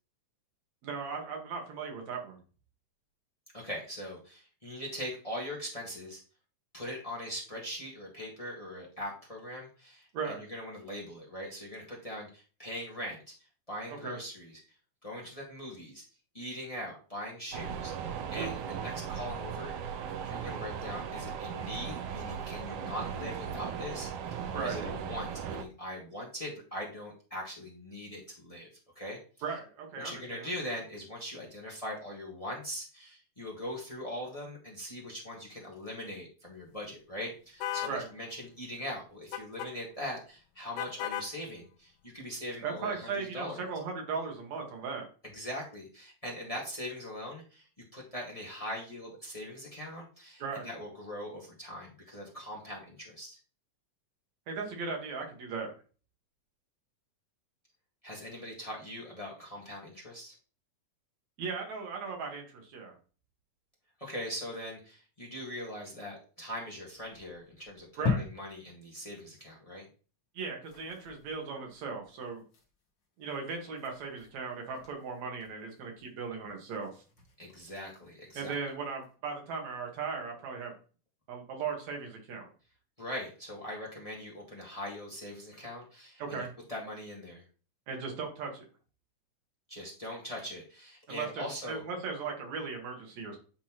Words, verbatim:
No, I'm I'm not familiar with that one. Okay, so you need to take all your expenses, put it on a spreadsheet or a paper or an app program, and Right. you're going to want to label it, right? So you're going to put down paying rent, buying Okay. groceries, going to the movies, eating out, buying shoes. And in the next column over, you're going to write down, is it a need, meaning can you not live without this? Or is Right. it a want, meaning I want it, but I don't actually need it to live, okay? Right. Okay, I What you're gonna understand. do then is once you identify all your wants, you will go through all of them and see which ones you can eliminate from your budget, right? So like Right. you mentioned eating out. Well, if you eliminate that, how much are you saving? You could be saving That's over a like saying, hundred you know, dollars. several hundred dollars a month on that. Exactly. And and that savings alone, you put that in a high yield savings account and Right. that will grow over time because of compound interest. Hey, that's a good idea. I could do that. Has anybody taught you about compound interest? Yeah, I know I know about interest, yeah. Okay, so then you do realize that time is your friend here in terms of Right. putting money in the savings account, right? Yeah, because the interest builds on itself. So, you know, eventually my savings account, if I put more money in it, it's gonna keep building on itself. Exactly, And then exactly. when I by the time I retire, I probably have a, a large savings account. Right. So I recommend you open a high yield savings account and you Okay. put that money in there. And just don't touch it. Just don't touch it. Unless And there's also, unless there's like a really emergency or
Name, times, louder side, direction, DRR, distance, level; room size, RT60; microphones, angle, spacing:
voice 1, 0.8-2.4 10.1-10.4 14.0-14.2 20.3-20.5 24.5-24.8 29.4-30.5 37.9-38.1 42.6-45.1 50.4-50.7 54.5-55.7 61.4-62.9 68.0-68.2 70.3-72.4 73.2-76.9 78.3-80.7 81.3-82.5 86.2-86.5 87.9-88.6 91.1-93.4, right 5 dB, 65° right, 2 dB, 2.8 m, -37 dB
voice 2, 3.5-6.2 6.7-14.6 15.0-16.0 16.3-19.9 20.2-24.1 24.5-28.7 28.9-29.2 30.0-43.7 45.3-53.4 58.0-60.3 64.0-69.8 77.4-78.5 83.0-87.4 89.7-91.8, equal, 30° left, -3 dB, 0.6 m, -41 dB
sound 1, 17.5-25.6, right 7 dB, 85° right, 1.3 m, -37 dB
sound 2, 37.6-38.0 39.3-39.7 40.8-41.3, left 11 dB, 80° left, 1.5 m, -35 dB
sound 3, 66.9-68.8 69.2-69.3 69.6-69.7 70.0-70.2 70.5-79.1, left 5 dB, 45° left, 1.7 m, -41 dB
10.0 x 3.9 x 3.0 m, 0.37 s
omnidirectional pair, 3.5 m